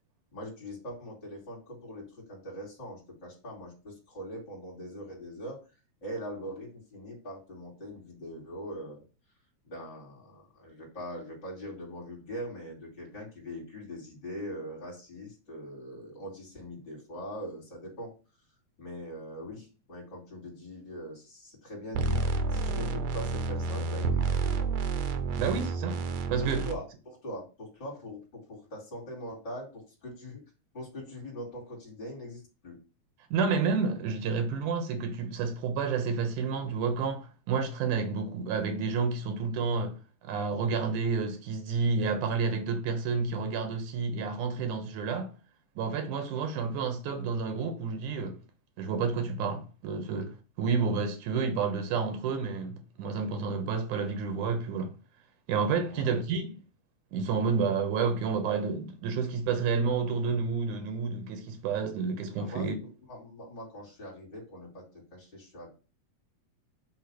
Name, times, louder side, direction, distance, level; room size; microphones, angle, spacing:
voice 1, 0.3-5.6 6.0-9.0 9.6-18.1 18.8-22.2 22.5-24.7 26.4-30.4 30.7-32.8 55.8-56.1 62.4-65.7, equal, 35° left, 3.4 m, -42 dB
sound 1, 21.9-26.7, right 3 dB, 70° right, 1.8 m, -30 dB
voice 2, 25.4-26.0 26.3-26.7 33.3-40.0 40.2-45.3 45.8-48.4 48.8-54.9 55.5-56.6 57.1-62.8, right 5 dB, 90° right, 2.7 m, -30 dB
6.7 x 3.4 x 6.0 m
omnidirectional pair, 3.4 m